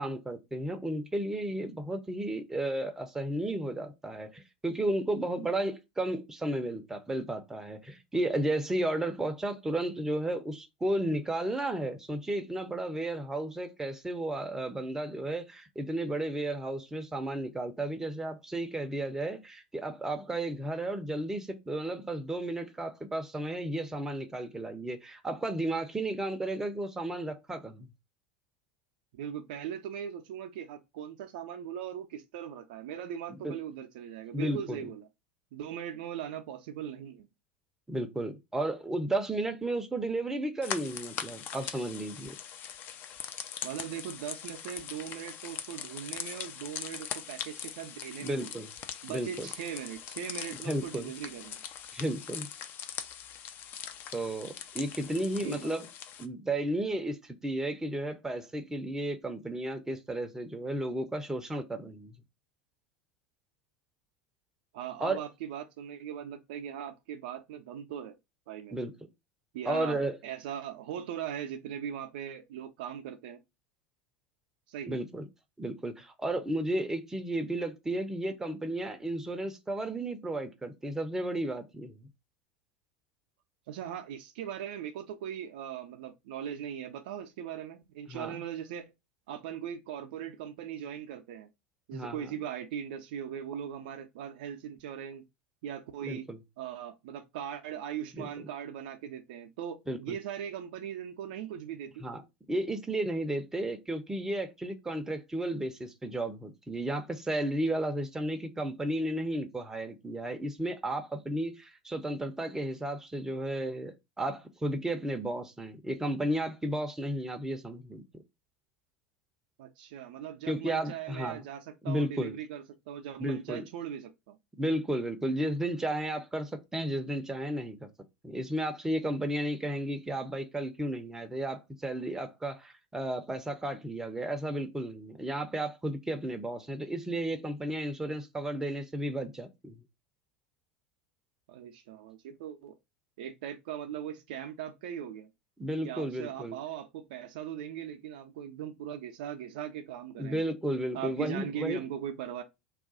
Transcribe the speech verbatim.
काम करते हैं उनके लिए ये बहुत ही अ, असहनीय हो जाता है, क्योंकि उनको बहुत बड़ा ही कम समय मिलता मिल पाता है कि जैसे ही ऑर्डर पहुंचा तुरंत जो है उसको निकालना है। सोचिए इतना बड़ा वेयर हाउस है, कैसे वो अ, बंदा जो है इतने बड़े वेयर हाउस में सामान निकालता। भी जैसे आपसे ही कह दिया जाए कि आप आपका एक घर है और जल्दी से मतलब बस दो मिनट का आपके पास समय है, ये सामान निकाल के लाइए, आपका दिमाग ही नहीं काम करेगा कि वो सामान रखा कहाँ। बिल्कुल, पहले तो मैं ये सोचूंगा कि हाँ कौन सा सामान बोला और वो किस तरफ रखा है, मेरा दिमाग तो बिल, पहले उधर चले जाएगा। बिल्कुल सही बिल्कुल बोला। दो मिनट में वो लाना पॉसिबल नहीं है। बिल्कुल। और वो दस मिनट में उसको डिलीवरी भी करनी है, मतलब आप समझ लीजिए। मतलब देखो, दस में से दो मिनट तो उसको ढूंढने में और दो मिनट उसको पैकेज के साथ देने में बिल्कुल बचे, बिल्कुल छह मिनट, छह मिनट में उसको बिल्कुल डिलीवरी करनी है। बिल्कुल। तो ये कितनी ही मतलब दयनीय स्थिति है कि जो है पैसे के लिए कंपनियां किस तरह से जो है लोगों का शोषण कर रही हैं। हाँ, अब और आपकी बात सुनने के बाद लगता है कि हाँ आपके बात में दम तो है भाई मेरे, बिल्कुल। कि और हाँ ऐसा हो तो रहा है, जितने भी वहां पे लोग काम करते हैं। सही है। बिल्कुल बिल्कुल। और मुझे एक चीज ये भी लगती है कि ये कंपनियां इंश्योरेंस कवर भी नहीं प्रोवाइड करती, सबसे बड़ी बात ये है। अच्छा, हाँ इसके बारे में मेरे को तो कोई अ, मतलब नॉलेज नहीं है, बताओ इसके बारे में। इंश्योरेंस हाँ मतलब जैसे अपन कोई कॉर्पोरेट कंपनी ज्वाइन करते हैं, जैसे हाँ कोई सी हाँ। भी आईटी इंडस्ट्री हो गई, वो लोग हमारे पास हेल्थ इंश्योरेंस या कोई बिल्कुल अ, मतलब कार्ड, आयुष्मान बिल्कुल कार्ड बना के देते हैं, तो ये बिल्कुल। सारे कंपनीज इनको नहीं कुछ भी देती। हाँ, ये इसलिए नहीं देते क्योंकि ये एक्चुअली कॉन्ट्रेक्चुअल बेसिस पे जॉब होती है। यहाँ पे सैलरी वाला सिस्टम नहीं कि कंपनी ने नहीं इनको हायर किया है, इसमें आप अपनी स्वतंत्रता के हिसाब से जो है आप खुद के अपने बॉस हैं, ये कंपनी आपकी बॉस नहीं है, आप ये समझ लीजिए। अच्छा, मतलब जब क्योंकि मन आप चाहे हाँ मैं जा सकता हूँ, बिल्कुल डिलीवरी कर सकता हूँ, जब मन चाहे बिल्कुल छोड़ भी सकता हूँ। बिल्कुल बिल्कुल, जिस दिन चाहें आप कर सकते हैं, जिस दिन चाहें नहीं कर सकते। इसमें आपसे ये कंपनियां नहीं कहेंगी कि आप भाई कल क्यों नहीं आए थे या आपकी सैलरी आपका अ, पैसा काट लिया गया, ऐसा बिल्कुल नहीं है। यहाँ पे आप खुद के अपने बॉस हैं, तो इसलिए ये कंपनियां इंश्योरेंस कवर देने से भी बच जाती हैं। अच्छा, ये तो एक टाइप का मतलब वो स्कैम टाइप का ही हो गया, कि बिल्कुल आपसे आप बिल्कुल आओ, आपको पैसा तो देंगे लेकिन आपको एकदम पूरा घिसा घिसा के काम कराएंगे। बिल्कुल बिल्कुल। आपकी वही जान की भी वही हमको कोई परवाह।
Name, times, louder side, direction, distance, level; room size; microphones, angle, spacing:
voice 1, 0.0-27.9 33.3-33.5 34.3-34.9 37.9-42.3 48.2-48.7 49.1-49.5 50.7-51.1 51.9-52.5 54.1-55.9 56.2-62.1 65.0-65.2 68.7-68.9 69.7-70.2 74.9-75.3 75.6-82.0 88.1-88.4 91.9-92.3 96.0-96.4 98.2-98.3 99.9-100.2 102.0-102.2 102.5-118.0 120.5-121.4 121.8-122.4 123.2-123.6 124.6-127.9 128.2-139.8 145.6-146.6 150.2-151.8, right 1 dB, 10° right, 0.5 m, -33 dB
voice 2, 29.1-35.1 35.5-37.3 43.6-48.6 49.0-51.6 55.4-55.7 64.7-68.2 68.5-68.8 69.5-73.4 74.7-75.0 83.7-88.9 89.3-91.5 91.9-95.2 95.6-96.3 96.6-102.0 119.6-124.4 141.5-142.8 143.2-145.3 145.8-150.4 150.9-152.4, right 9 dB, 55° right, 0.5 m, -39 dB
sound 1, 40.6-56.3, left 9 dB, 40° left, 0.4 m, -41 dB
2.4 x 2.3 x 3.8 m
figure-of-eight pair, 80°, 6 cm